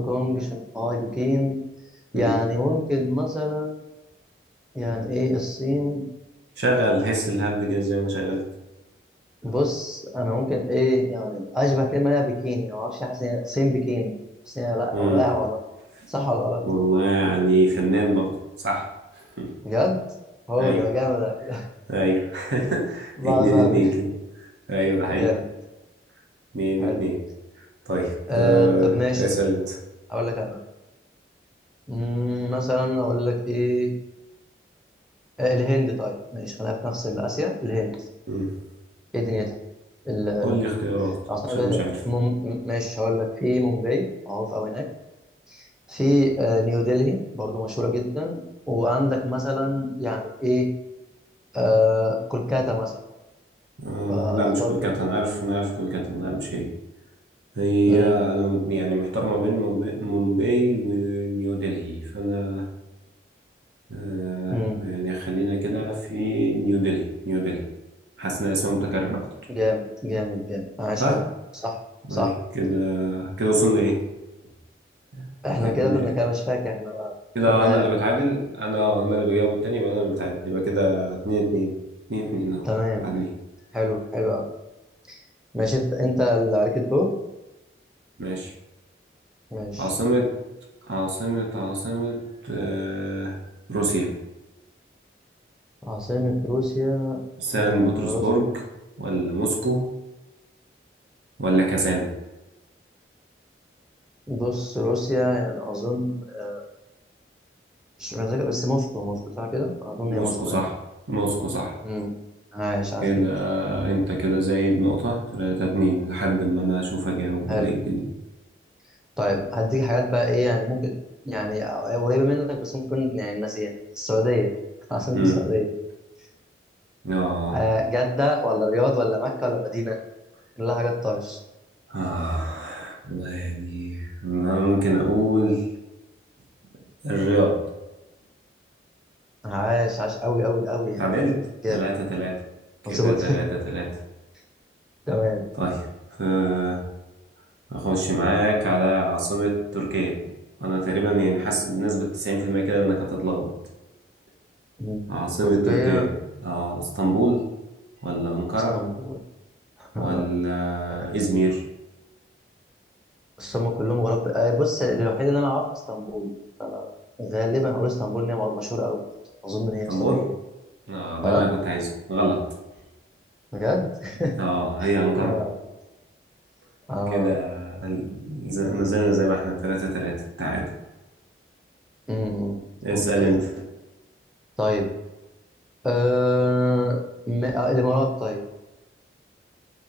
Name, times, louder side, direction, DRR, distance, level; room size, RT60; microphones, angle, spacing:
voice 1, 0.0-1.6 2.1-3.8 4.7-6.0 9.4-14.1 14.5-15.6 16.1-16.6 19.6-20.0 20.5-21.6 23.2-23.9 25.1-25.4 26.8-27.1 28.3-29.3 30.1-30.6 31.9-33.9 35.4-37.9 39.1-39.5 40.0-40.6 41.3-44.9 45.5-48.4 48.7-50.7 51.5-52.9 54.1-54.9 57.9-58.2 64.5-64.8 69.5-71.2 71.6-71.7 72.1-72.3 75.4-77.1 77.5-77.9 82.6-83.1 83.7-84.5 85.1-85.2 85.5-87.1 89.5-89.9 95.8-97.2 97.5-98.2 104.3-106.6 108.0-110.6 111.8-112.1 112.5-113.1 117.5-117.7 119.2-120.9 121.2-124.5 124.9-125.7 127.5-130.0 130.6-131.4 139.4-141.0 141.6-141.8 142.8-143.4 145.1-145.4 154.8-155.0 155.4-156.1 158.7-159.2 159.8-160.3 160.9-161.1 163.4-166.3 166.6-166.9 167.2-169.0 169.4-170.3 171.2-171.5 173.5-174.3 175.2-175.6 176.9-177.4 182.1-182.6 182.9-183.4 184.6-184.9 185.8-187.0 187.3-188.4, left 1 dB, 5° right, 0 dB, 0.5 m, -25 dB
voice 2, 6.6-8.4 14.9-15.2 16.6-18.3 18.6-18.9 19.4-19.5 20.6-20.8 21.9-24.1 24.7-25.3 26.5-27.2 27.9-29.8 38.3-38.5 40.4-41.2 41.5-41.9 53.8-56.7 57.6-62.6 63.9-67.6 68.2-69.2 71.0-71.2 72.1-74.0 75.1-75.2 75.6-76.0 77.3-81.7 82.1-82.6 83.0-83.3 88.2-88.5 89.8-90.3 90.9-92.2 92.4-93.4 93.7-94.1 97.4-98.5 99.0-99.8 101.4-102.1 110.1-110.7 111.1-111.8 113.0-118.0 125.1-125.4 127.0-127.6 131.9-135.6 137.0-137.6 141.0-141.3 141.7-142.3 142.8-143.9 145.6-145.7 146.2-146.8 147.7-150.2 150.6-153.5 155.1-156.1 156.4-157.4 158.0-158.8 159.9-161.6 169.9-170.2 170.9-172.4 174.4-175.3 177.1-180.6 182.8-183.4, right 1 dB, 80° right, 0 dB, 0.8 m, -24 dB
3.0 x 2.8 x 3.7 m, 1.0 s
head